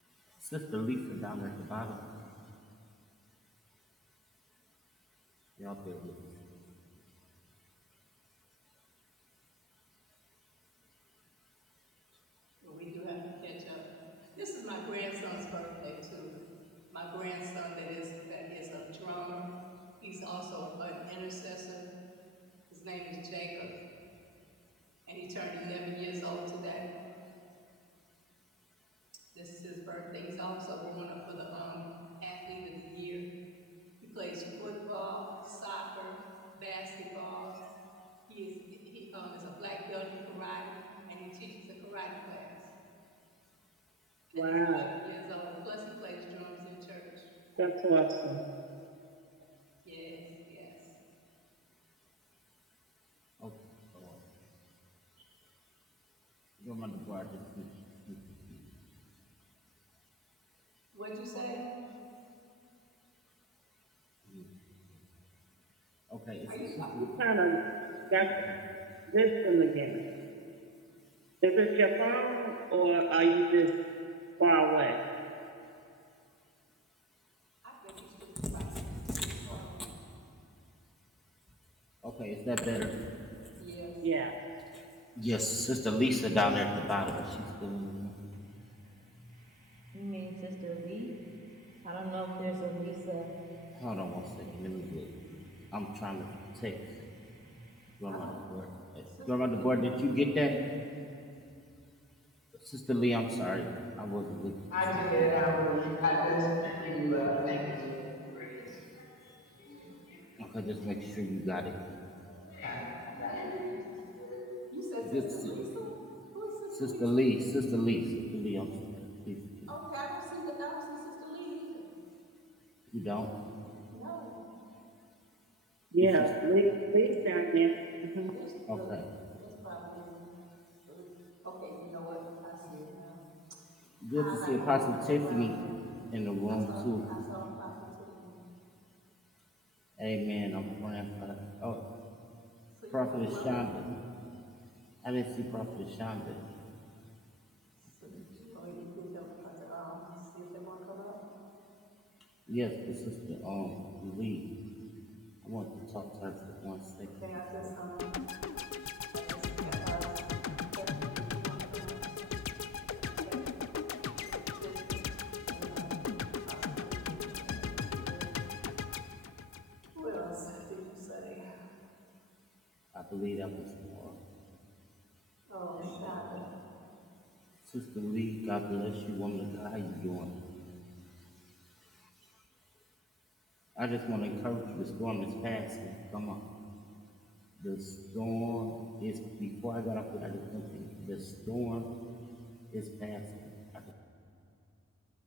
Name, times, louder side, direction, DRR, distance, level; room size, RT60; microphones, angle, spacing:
voice 1, 0.5-2.0 5.6-6.1 53.4-53.5 53.9-54.2 56.6-57.3 57.6-57.7 58.1-58.2 58.5-58.6 64.3-64.5 66.1-66.5 66.9-67.1 78.4-78.5 79.0-79.6 82.0-83.0 85.2-88.2 93.7-95.1 95.7-96.3 96.6-96.8 98.0-98.7 98.9-100.6 102.7-103.7 104.0-104.5 105.2-105.3 108.7-108.8 110.4-111.7 115.1-115.5 116.8-118.7 119.2-119.4 122.9-123.3 128.7-129.0 134.0-135.5 136.1-137.0 140.0-141.8 142.9-143.8 145.0-146.5 148.1-148.3 152.5-152.7 153.0-153.8 154.0-154.4 155.4-155.7 155.9-156.3 156.6-157.1 172.9-174.2 177.7-180.3 183.8-186.4 187.6-188.7 189.0-191.9 192.7-193.2, left 1 dB, ahead, 0 dB, 1.2 m, -34 dB
voice 2, 12.6-13.8 14.4-16.3 16.9-19.5 20.0-21.9 22.7-23.7 25.1-26.9 29.3-31.8 32.2-33.3 34.0-36.2 36.5-37.6 38.3-38.5 38.8-40.8 41.1-42.6 44.3-47.3 49.8-50.8 58.3-58.4 60.9-61.7 66.5-66.9 68.8-68.9 77.6-79.9 83.6-83.9 96.3-96.4 98.1-98.6 99.2-100.0 114.7-115.9 116.3-117.3 119.7-121.9 123.9-124.4 128.3-129.0 129.3-130.2 130.9-131.1 131.4-133.3 134.1-135.7 136.5-137.7 138.0-138.4 142.8-143.7 148.0-150.1 150.3-151.2 157.2-158.1 159.1-160.1 160.8-162.0 163.3-163.4 164.3-164.4 164.6-165.1 165.5-165.9 166.5-168.3 169.9-171.7 175.5-176.5, right 1 dB, 70° right, -4 dB, 2.9 m, -43 dB
voice 3, 44.3-44.9 47.6-48.4 67.2-67.6 68.1-68.3 69.1-70.0 71.4-73.7 74.4-75.0 84.0-84.3 125.9-127.7 128.0-128.3, right 3 dB, 55° right, 5 dB, 0.6 m, -27 dB
voice 4, 88.3-98.0, right 2 dB, 35° right, 0 dB, 1.6 m, -43 dB
voice 5, 104.7-108.7 109.0-109.1 109.6-110.2 112.3-113.8 114.2-114.4, equal, 45° left, -3 dB, 4.7 m, -32 dB
sound 1, 158.0-170.2, left 6 dB, 65° left, 0.4 m, -38 dB
24.0 x 10.5 x 4.7 m, 2.5 s
head